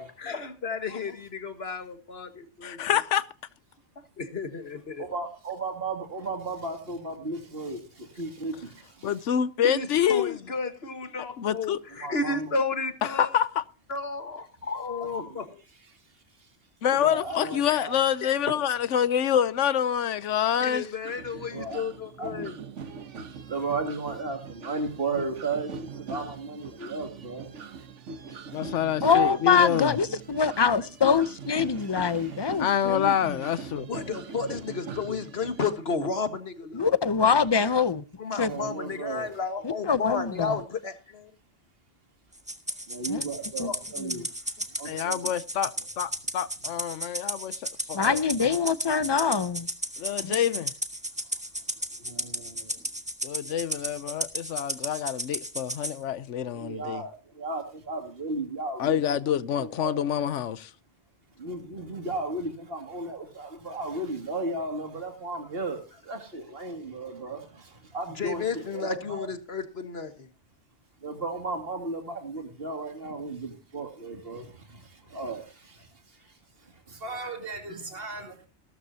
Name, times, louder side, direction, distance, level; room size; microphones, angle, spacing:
voice 1, 0.0-2.9 4.2-5.1 9.6-13.3 13.9-15.6 17.7-17.8 18.2-18.3 20.6-22.5 26.8-26.9 33.9-36.9 38.2-41.3 43.6-44.0 68.2-70.3, left 4 dB, 60° left, 1.7 m, -33 dB
voice 2, 2.6-3.2 9.0-10.4 11.4-11.8 13.1-13.6 16.8-20.8 28.5-29.9 32.6-33.9 44.8-45.7 46.0-48.2 50.0-50.7 53.2-57.0 58.8-60.7, left 9 dB, 90° left, 1.1 m, -27 dB
voice 3, 5.0-9.2 12.0-12.5 15.0-15.4 16.0-16.5 16.9-18.0 21.5-21.8 22.2-22.6 23.5-27.9 31.7-32.4 38.4-39.3 42.9-45.4 50.1-50.3 52.0-52.8 56.5-59.0 59.6-60.0 61.4-69.3 71.0-78.5, right 3 dB, 55° right, 2.6 m, -35 dB
sound 1, 21.0-35.7, right 5 dB, 85° right, 1.4 m, -41 dB
voice 4, 29.0-33.4 36.7-38.0 38.4-38.5 39.6-40.6 43.1-43.2 43.6-43.7 44.0-44.1 47.9-49.7 50.2-50.4, left 5 dB, 30° left, 0.5 m, -24 dB
Rattle (instrument), 42.5-56.0, right 1 dB, 5° right, 1.3 m, -34 dB
16.0 x 13.0 x 2.8 m
omnidirectional pair, 1.2 m